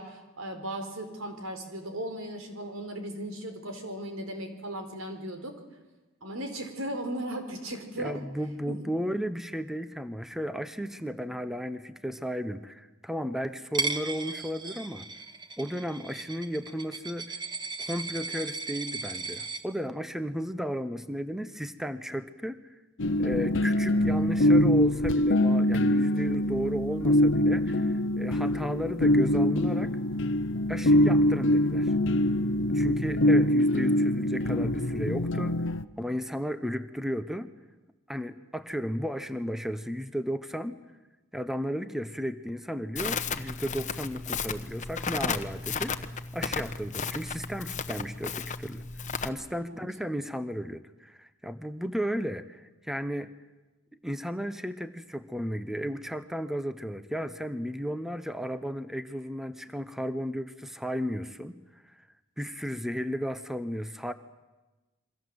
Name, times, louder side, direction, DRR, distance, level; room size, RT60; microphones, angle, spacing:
voice 1, 0.0-5.6 6.2-8.2 8.7-8.8 49.6-49.8, right 1 dB, 85° right, 6 dB, 4.5 m, -37 dB
voice 2, 8.0-15.1 15.6-17.4 17.8-22.7 23.2-29.9 30.7-32.0 32.7-35.6 36.0-37.5 38.1-40.8 41.3-48.9 49.2-53.3 54.0-62.1 62.4-64.1, equal, ahead, 11 dB, 0.9 m, -34 dB
Coin (dropping), 13.7-19.6, right 3 dB, 20° right, 1.6 m, -36 dB
sound 1, 23.0-35.8, left 1 dB, 65° left, 0.9 m, -24 dB
Crackle, 43.0-49.3, left 5 dB, 35° left, 1.2 m, -34 dB
28.5 x 23.5 x 7.9 m, 1.1 s
head